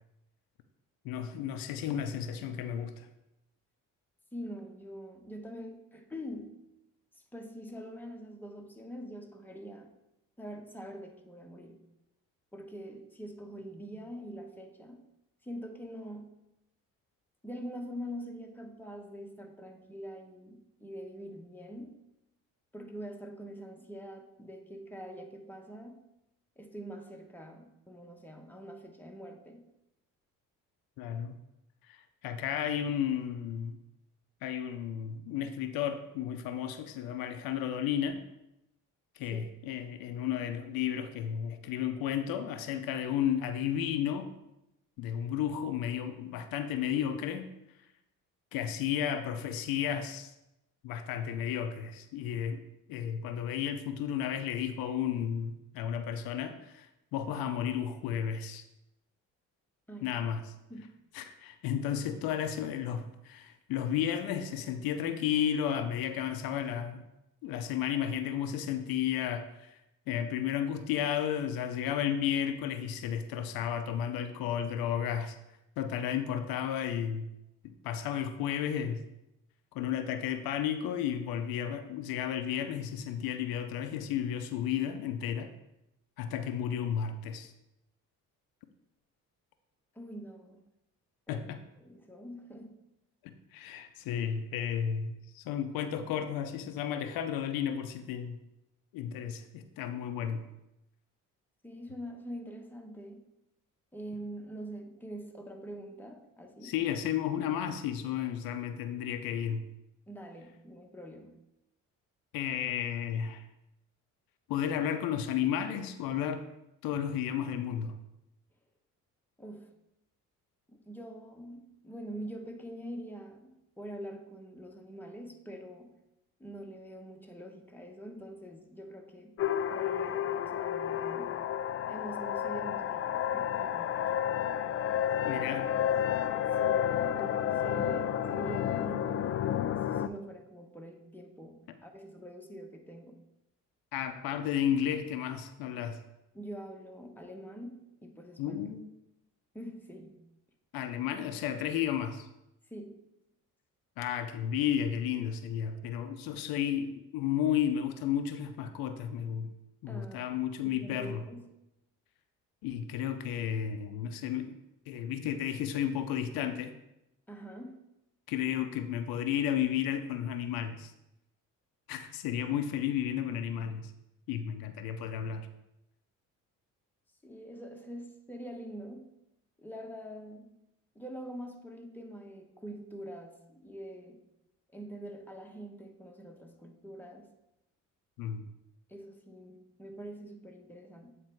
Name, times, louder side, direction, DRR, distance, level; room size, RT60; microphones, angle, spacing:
voice 1, 1.0-3.1 31.0-31.3 31.9-32.0 32.2-33.8 34.4-38.2 39.2-44.3 45.0-47.5 48.5-50.3 50.8-52.6 52.9-58.6 60.0-60.4 61.1-67.0 67.4-69.8 70.1-75.4 75.8-77.3 77.6-79.1 79.7-85.5 86.2-87.5 91.3-91.6 93.2-98.4 98.9-100.5 106.6-109.7 112.3-113.4 114.5-116.4 116.8-118.0 135.2-135.7 143.9-146.0 148.4-148.9 150.7-152.3 154.0-159.5 159.8-161.2 162.6-164.5 164.9-166.7 168.3-170.9 171.9-173.9 174.3-175.5 188.2-188.4, left 9 dB, 85° left, 8 dB, 0.6 m, -33 dB
voice 2, 4.3-6.6 7.1-9.9 10.4-11.8 12.5-15.0 15.4-16.3 17.4-22.0 22.7-26.0 26.6-29.7 39.3-39.6 59.9-60.2 60.7-60.9 61.2-61.3 89.9-90.6 91.3-91.5 91.8-92.8 101.6-103.2 103.9-106.8 110.1-111.4 119.4-119.7 120.7-126.0 126.4-129.4 129.7-131.4 131.9-134.4 135.2-135.5 135.8-136.0 136.6-143.2 146.3-148.6 149.5-150.2 152.7-153.0 159.9-160.4 160.6-161.5 167.3-167.8 177.2-179.1 179.6-180.5 180.9-184.2 184.7-187.3 188.9-191.1, equal, 5° left, 2 dB, 1.1 m, -44 dB
sound 1, 129.4-140.1, left 10 dB, 40° left, 0.4 m, -31 dB
9.0 x 3.3 x 4.5 m, 0.87 s
supercardioid pair, 70°, 35 cm